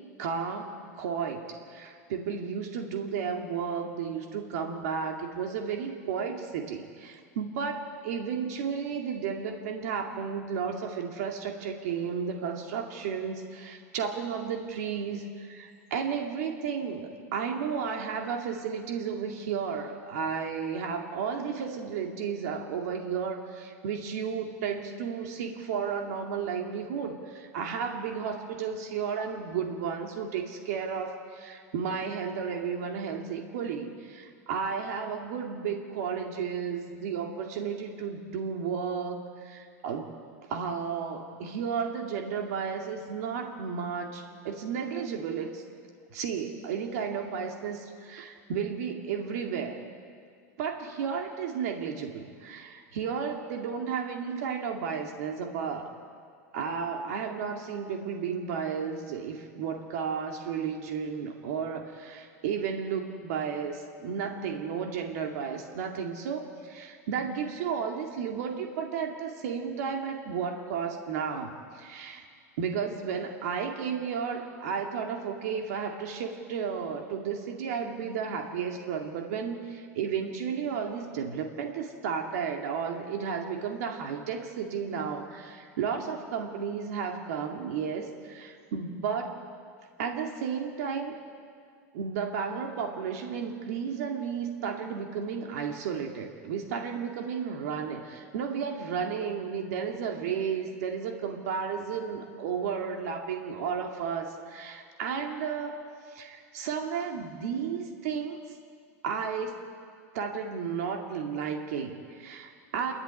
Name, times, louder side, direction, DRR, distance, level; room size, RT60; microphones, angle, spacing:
voice 1, 0.2-40.1 40.5-45.6 46.1-49.8 50.6-55.9 56.5-72.3 72.6-89.4 90.0-91.2 91.9-105.8 106.1-108.4 109.0-109.7 110.1-112.9, right 6 dB, 70° right, 2 dB, 2.3 m, -33 dB
28.5 x 12.5 x 9.8 m, 2.2 s
supercardioid pair, 135°, 8 cm